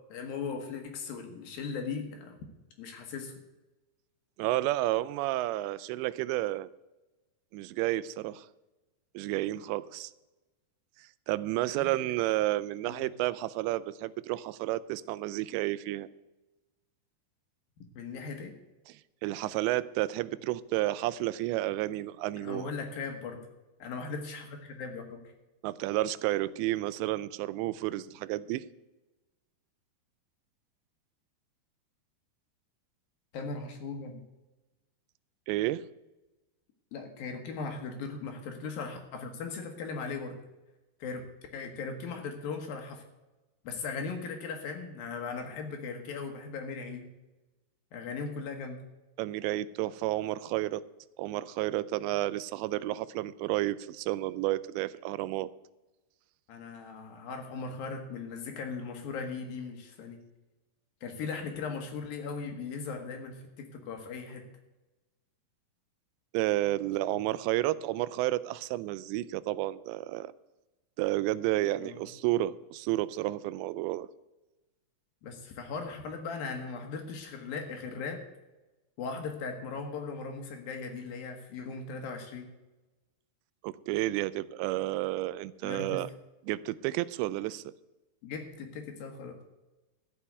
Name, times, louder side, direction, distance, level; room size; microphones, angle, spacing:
voice 1, 0.1-2.4 2.8-3.3 11.8-12.0 12.9-13.1 17.9-18.5 22.4-23.4 23.8-25.2 33.3-34.2 36.9-40.4 41.0-43.0 43.6-47.1 47.9-48.8 56.5-60.2 61.0-64.5 67.1-67.2 71.8-72.1 75.2-78.2 79.0-82.5 85.6-86.1 88.2-89.4, left 4 dB, 65° left, 2.8 m, -38 dB
voice 2, 4.4-6.7 7.5-8.5 9.1-10.1 11.3-16.1 19.2-22.7 25.6-28.7 35.5-35.8 49.2-50.8 51.2-55.5 66.3-70.3 71.0-74.1 83.6-86.1 86.5-87.7, right 16 dB, 90° right, 2.8 m, -31 dB
13.5 x 5.5 x 9.4 m
omnidirectional pair, 5.0 m